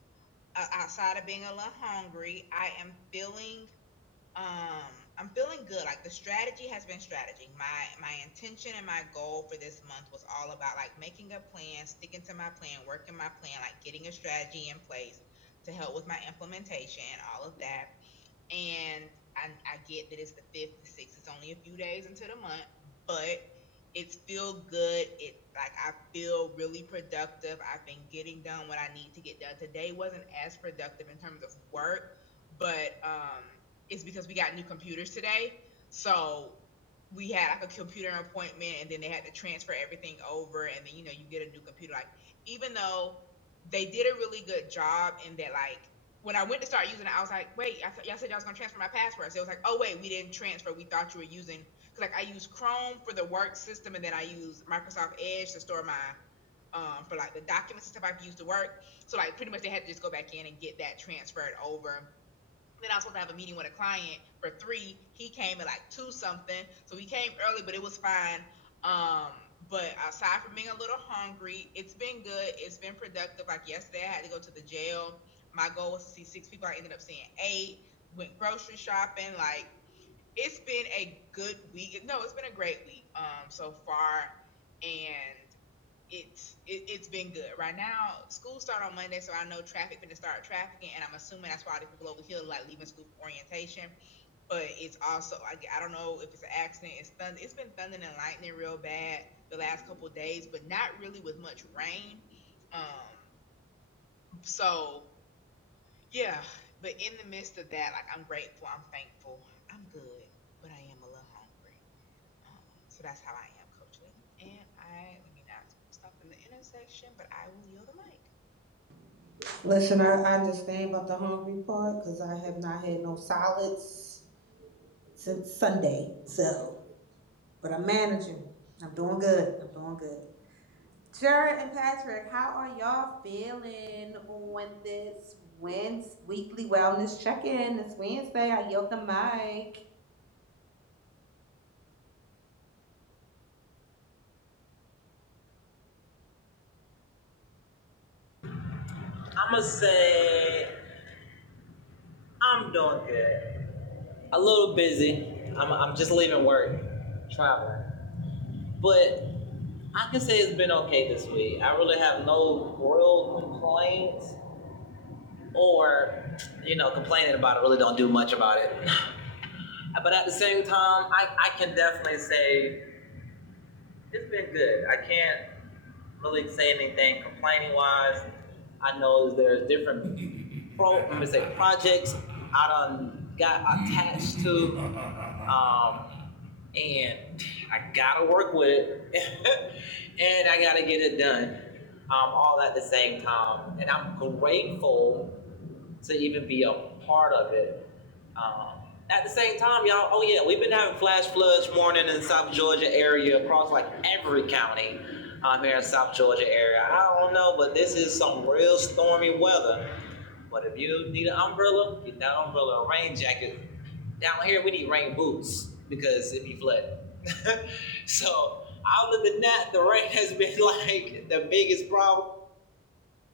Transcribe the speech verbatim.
Uh, outside of being a little hungry, I am feeling um I'm feeling good. Like the strategy has been strategy. My my intention and my goal for this month was all about like making a plan, sticking to my plan, working my plan, like getting a strategy in place to help with my implementation, all of that. And I, I get that it's the fifth, the sixth. It's only a few days into the month, but it's feel good. It like I feel really productive. I've been getting done what I need to get done. Today wasn't as productive in terms of work, but um, it's because we got new computers today. So we had like a computer appointment, and then they had to transfer everything over, and then you know you get a new computer. Like even though they did a really good job in that, like when I went to start using it, I was like, wait, I th- y'all said y'all was gonna transfer my password. So it was like, oh wait, we didn't transfer. We thought you were using, cause like I use Chrome for the work system, and then I use Microsoft Edge to store my, um, for like the documents and stuff I use to work. So like pretty much they had to just go back in and get that transferred over. Then I was supposed to have a meeting with a client for three. He came at like two something, so he came early, but it was fine. Um, but aside from being a little hungry, it's been good. It's been productive. Like yesterday, I had to go to the jail. My goal was to see six people. I ended up seeing eight. Went grocery shopping. Like it's been a good week. No, it's been a great week um, so far, and it's it, it's been good. Right now, school start on Monday, so I know traffic gonna start trafficking, and I'm assuming that's why the people over here like leaving school for orientation. But it's also like I don't know if it's an accident. It's thunder. It's been thundering and lightning real bad the last couple of days, but not really with much rain. Um, so yeah, but in the midst of that, like I'm grateful, I'm thankful, I'm good, but I am a little hungry. Um, so that's how I am, Coach Lee. And I let me not stop in the intersection, but I will yield the mic. Listen, I, I understand about the hungry part because I have not had no solids since Sunday. So, but I'm managing. I'm doing good. I'm doing good. Jared and Patrick, how are y'all feeling on this Wednesday weekly wellness check-in? It's Wednesday. I yield the mic. I'm gonna say I'm doing good. A little busy. I'm, I'm just leaving work, traveling. But I can say it's been okay this week. I really have no real complaints or, you know, complaining about it. Really don't do much about it. But at the same time, I, I can definitely say it's been good. I can't really say anything complaining-wise. I know there's different pro, let me say projects I done got attached to, um, and I gotta work with it, and I gotta get it done, um, all at the same time. And I'm grateful to even be a part of it. Um, at the same time, y'all, oh yeah, we've been having flash floods warning in the South Georgia area across like every county. Um, here in South Georgia area. I don't know, but this is some real stormy weather. But if you need an umbrella, get that umbrella, a rain jacket. Down here, we need rain boots because it be flooding. So other than that, the rain has been like the biggest problem.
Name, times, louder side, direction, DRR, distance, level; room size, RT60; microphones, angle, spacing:
voice 1, 0.5-3.7 4.3-15.2 15.7-17.9 18.5-19.1 19.4-20.7 21.0-22.7 23.1-23.4 23.9-31.4 31.7-32.0 32.6-33.6 33.9-35.5 35.9-36.5 37.1-42.0 42.5-43.1 43.6-45.8 46.2-51.7 52.0-56.1 56.7-62.1 62.8-68.4 68.8-75.2 75.5-77.7 78.1-79.7 80.4-84.3 84.8-85.4 86.1-92.9 93.2-94.2 94.5-99.2 99.5-102.4 102.7-103.2 104.4-105.0 106.1-109.4 109.7-110.3 110.6-111.5 112.4-112.6 113.0-113.6 114.0-114.1 114.4-115.2 115.5-115.6 116.2-118.2, left 6 dB, 35° left, 14 dB, 0.4 m, -37 dB
voice 2, 119.4-124.2 124.6-124.7 125.2-126.7 127.6-128.5 128.8-130.2 131.1-135.1 135.6-139.6, right 2 dB, 55° right, 5 dB, 1.0 m, -30 dB
voice 3, 148.4-151.2 152.4-173.2 174.1-175.5 176.1-197.8 198.3-218.5 218.8-222.2, left 4 dB, 80° left, 10 dB, 0.9 m, -25 dB
sound 1, 180.0-182.7 183.7-186.3, right 1 dB, 25° right, 1.3 m, -36 dB
10.5 x 5.7 x 5.1 m, 0.74 s
head